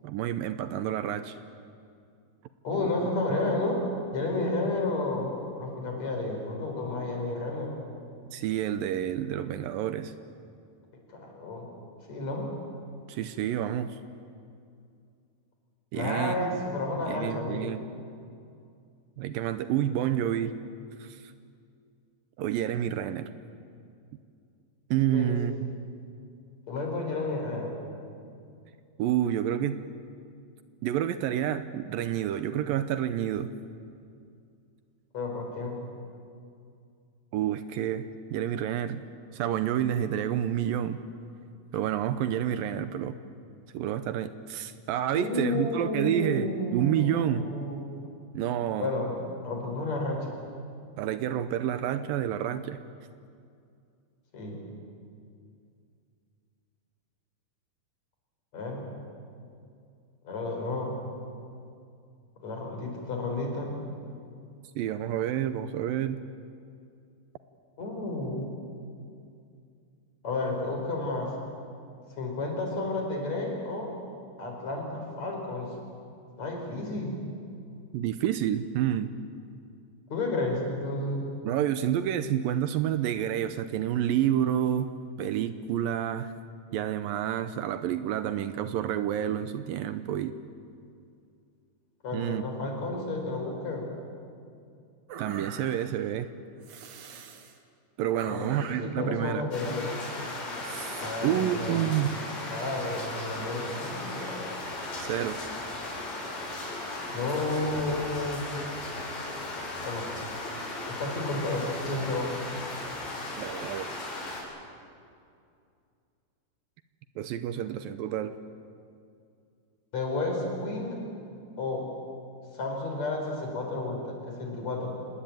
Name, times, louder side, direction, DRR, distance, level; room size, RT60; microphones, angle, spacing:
voice 1, 0.0-1.4 2.7-2.9 8.3-10.1 13.1-14.0 15.9-16.3 17.1-17.8 19.2-20.6 21.0-21.3 22.4-23.3 24.9-25.8 29.0-29.8 30.8-33.5 37.3-39.0 39.3-41.0 41.7-43.2 43.7-47.4 48.3-48.9 51.0-52.8 64.8-66.2 77.9-79.1 81.4-84.9 85.2-86.3 86.7-90.4 92.1-92.4 95.2-96.3 98.0-99.5 100.6-102.1 105.0-105.4 113.4-113.9 117.2-118.4, right 10 dB, 75° right, 11 dB, 2.2 m, -29 dB
voice 2, 2.6-3.8 4.1-7.7 11.1-11.7 12.1-12.5 15.9-17.7 25.1-25.4 26.7-27.8 35.1-35.8 45.1-47.8 48.8-49.1 49.4-50.4 54.3-54.6 58.5-58.8 60.2-61.0 62.4-63.7 67.8-68.5 70.2-71.3 72.2-73.9 74.4-75.7 76.4-77.2 80.1-81.2 92.0-93.9 98.3-99.9 100.9-101.9 102.5-104.4 107.1-108.5 109.8-110.1 110.8-112.3 119.9-121.0 121.6-121.9 122.5-124.9, left 2 dB, 45° left, 1 dB, 5.7 m, -31 dB
sound 1, 95.1-96.0 96.6-97.6 98.1-99.0, right 6 dB, 60° right, 2.6 m, -42 dB
sound 2, 99.5-114.4, left 2 dB, 70° left, 7.4 m, -36 dB
27.0 x 20.0 x 9.0 m, 2.4 s
omnidirectional pair, 4.6 m